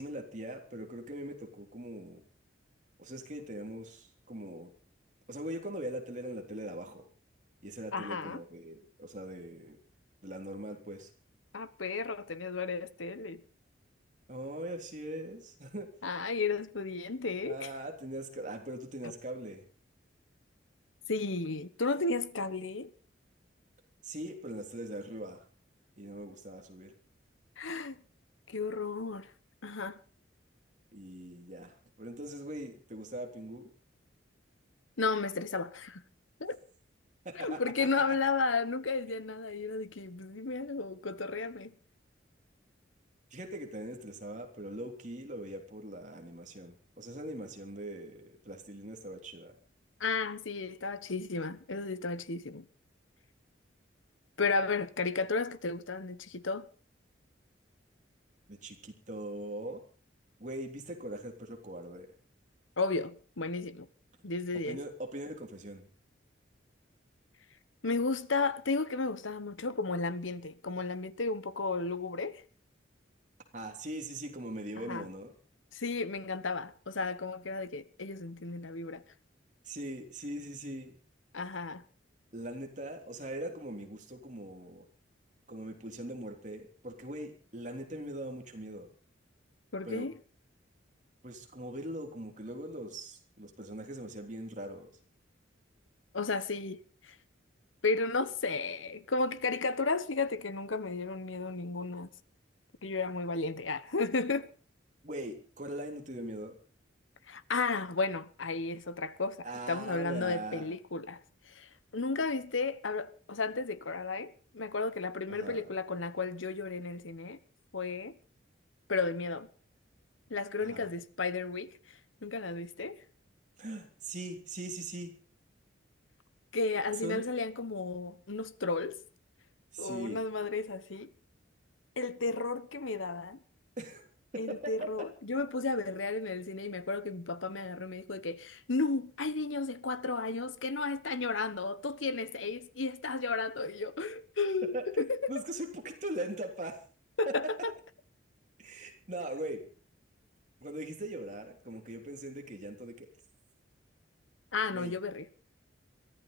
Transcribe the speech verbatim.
me latía, pero creo que a mí me tocó como... O sea, es que tenemos como... O sea, güey, yo cuando veía la tele era en la tele de abajo. Y esa era tele como Ajá. de... O sea, de, de la normal, pues. Ah, perro, tenías varias teles. Ay, así es. Ay, eras pudiente. Ah, tenías... ca- Ah, pero tú tenías cable. Sí, ¿tú no tenías cable? Sí, pero en las teles de arriba. Y no me gustaba subir. ¡Qué horror! Ajá. Y ya. Pero entonces, güey, ¿te gustaba Pingu? No, me estresaba. Porque no hablaba, nunca decía nada y era de que, pues dime algo, cotorréame. Fíjate que también estresaba, pero low key lo veía por la animación. O sea, esa animación de plastilina estaba chida. Ah, sí, estaba chidísima. Eso sí estaba chidísimo. Pero a ver, caricaturas que te gustaban de chiquito. De chiquito. Güey, ¿viste Coraje el perro cobarde? Obvio, buenísimo. Diez de Opinión, diez. opinión de confesión. Me gusta, te digo que me gustaba mucho como el ambiente, como el ambiente un poco lúgubre. Ah, sí, sí, sí, como medio emo, Ajá. ¿no? Sí, me encantaba. O sea, como que era de que ellos entienden la vibra. Sí, sí, sí, sí. Ajá. La neta, o sea, era como mi gusto, como, como mi pulsión de muerte. Porque, güey, la neta a mí me daba mucho miedo. ¿Por qué? Pero, pues, como verlo, como que luego los, los personajes se me hacían bien raros. O sea, sí, pero no sé. Como que caricaturas, fíjate que nunca me dieron miedo ninguna. Porque yo era muy valiente. Ah. Güey, Coraline no te dio miedo. Ah, bueno, ahí es otra cosa. Estamos hablando de Ala. películas. ¿Nunca viste, habla- o sea, antes de Coraline, me acuerdo que la primera Ajá, película con la cual yo lloré en el cine fue, pero de miedo, Las Crónicas de ajá. Spiderwick? ¿Nunca las viste? Sí, sí, sí, sí. Que al final Son, salían como unos trolls o unas sí. madres así. El terror que me daban, el terror. Yo me puse a berrear en el cine y me acuerdo que mi papá me agarró y me dijo de que, no, hay niños de cuatro años que no están llorando, tú tienes seis y estás llorando y yo. No, es que soy un poquito lenta, pa. No, güey. Cuando dijiste llorar, como que yo pensé en de que llanto de que, Ah, no, yo güey, berré.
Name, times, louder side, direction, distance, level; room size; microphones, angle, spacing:
voice 1, 0.0-2.2 3.0-4.7 5.3-7.1 7.6-9.8 10.2-11.1 14.3-15.9 17.4-19.6 24.0-25.4 26.0-26.9 30.9-33.7 37.3-38.2 43.3-49.6 58.5-59.8 60.4-62.1 64.7-65.9 73.5-75.3 79.7-81.0 82.3-84.8 85.5-88.9 89.9-90.1 91.2-94.9 105.0-106.6 109.4-110.7 115.3-115.6 120.6-120.9 123.6-125.1 127.0-127.2 129.7-130.2 133.8-134.0 134.3-135.1 144.7-144.8 145.3-146.8 147.3-147.5 148.6-149.6 150.6-153.1 154.7-154.9, right 1 dB, 40° right, 3.4 m, -41 dB
voice 2, 7.9-8.4 11.5-13.4 16.0-17.7 19.0-19.1 21.1-22.9 27.6-28.0 28.5-29.3 29.6-30.0 35.0-36.0 36.4-36.6 37.4-41.7 50.0-52.7 54.4-56.7 62.8-63.9 64.2-64.8 67.8-72.4 74.8-75.1 75.7-79.0 81.3-81.8 89.7-90.1 96.1-97.2 97.8-102.1 102.8-104.5 107.3-111.2 111.5-117.4 117.7-118.2 118.9-119.5 120.3-123.0 126.5-129.0 129.8-131.1 132.0-133.4 134.4-145.4 147.2-147.7 154.5-155.3, left 3 dB, 85° left, 1.1 m, -33 dB
22.5 x 15.5 x 4.2 m
head